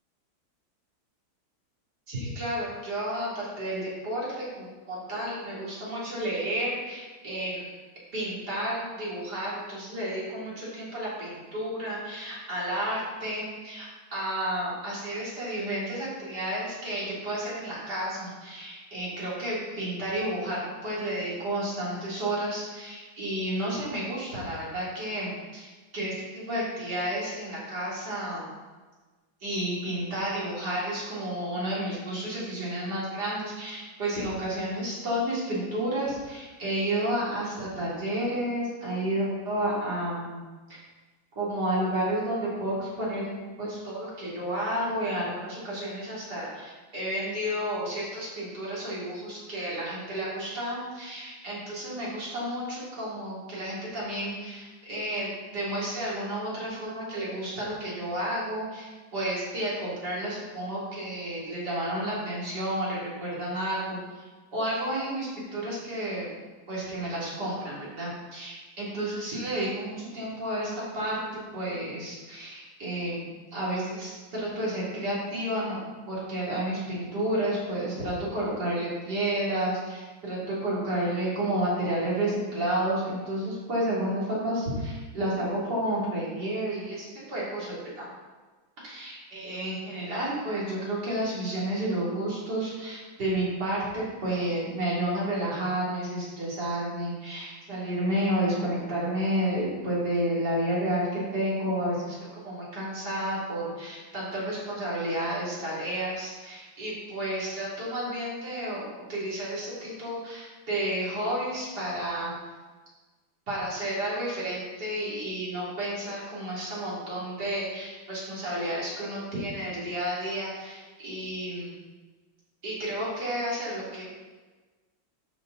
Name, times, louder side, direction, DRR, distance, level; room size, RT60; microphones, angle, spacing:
voice 1, 2.1-7.7 8.1-28.5 29.4-40.4 40.7-40.8 41.4-43.3 43.6-66.3 66.7-71.2 71.5-88.1 88.8-112.3 113.5-121.8 122.6-124.0, right 1 dB, 55° right, -7 dB, 3.7 m, -31 dB
12.0 x 6.2 x 4.0 m, 1.3 s
omnidirectional pair, 2.1 m